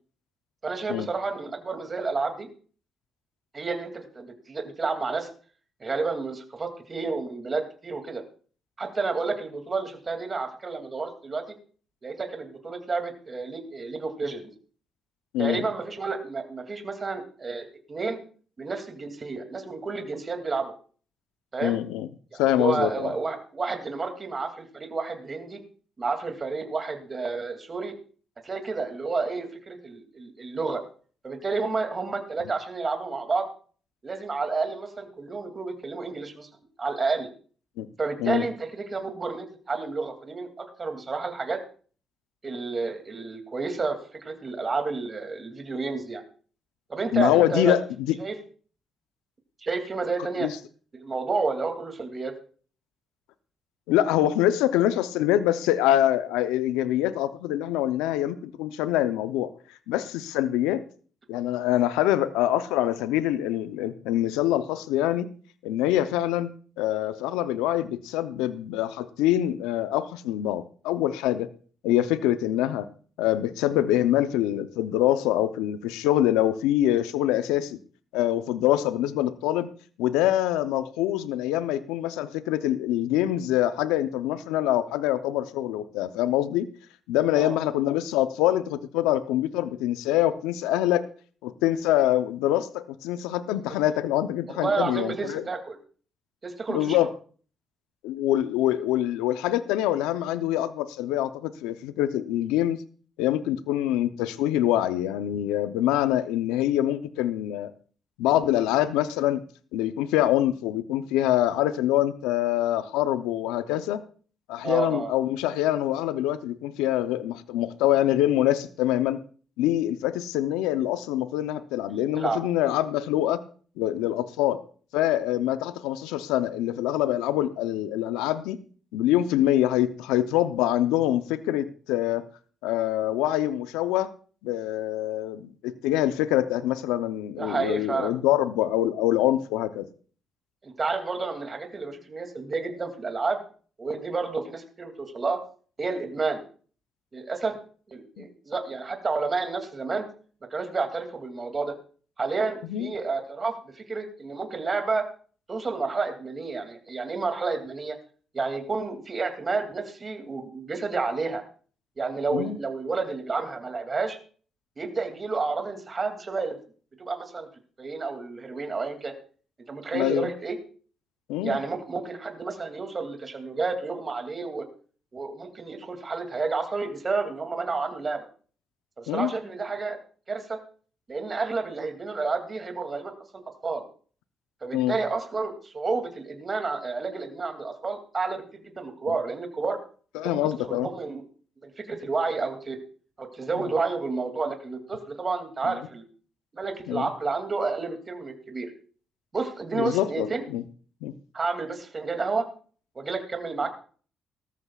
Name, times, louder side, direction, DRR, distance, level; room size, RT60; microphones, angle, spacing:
voice 1, 0.6-2.5 3.5-5.3 5.8-8.2 8.8-11.6 12.0-14.5 15.4-18.2 18.6-20.7 21.5-21.8 22.3-25.6 26.0-27.9 28.4-30.8 31.2-33.5 34.0-36.5 36.8-37.3 38.0-41.6 42.4-46.2 46.9-47.8 48.2-48.4 49.6-50.5 50.9-52.3 87.3-87.6 93.7-93.8 94.5-95.8 96.4-97.1 114.6-115.1 121.9-122.4 137.4-138.1 140.6-143.4 143.8-145.4 145.8-146.4 147.1-147.6 147.9-150.1 150.5-151.8 152.2-155.1 155.5-158.0 158.3-161.4 162.0-164.2 164.8-166.6 167.0-167.5 167.8-169.1 169.7-170.6 171.4-174.7 175.1-178.2 179.0-180.0 180.3-180.6 181.1-183.8 184.6-189.8 190.2-190.4 190.7-191.2 191.6-192.8 193.2-196.0 196.5-198.7 199.3-200.4 201.3-202.5 202.9-203.7, right 4 dB, 40° right, 5 dB, 2.5 m, -30 dB
voice 2, 15.3-15.6 21.6-22.1 22.4-23.1 37.8-37.9 38.2-38.4 47.1-47.8 48.1-48.2 50.4-50.5 53.9-59.5 59.9-60.8 61.3-65.3 65.6-66.5 66.8-71.5 71.8-72.9 73.2-77.8 78.1-79.7 80.0-86.7 87.1-91.0 91.4-95.4 96.7-97.1 98.0-102.8 103.2-107.7 108.2-109.4 109.7-114.0 114.5-119.2 119.6-123.4 123.8-124.6 124.9-128.6 128.9-132.3 132.6-134.1 134.4-139.9 148.2-148.3 152.7-152.9 162.3-162.6 169.9-170.3 171.3-171.6 179.1-179.3 184.7-185.0 190.1-190.9 195.6-195.8 196.9-197.1 199.8-200.6 201.0-201.1, left 13 dB, 85° left, 13 dB, 0.6 m, -25 dB
18.0 x 14.0 x 2.4 m, 0.41 s
supercardioid pair, 50°, 0 cm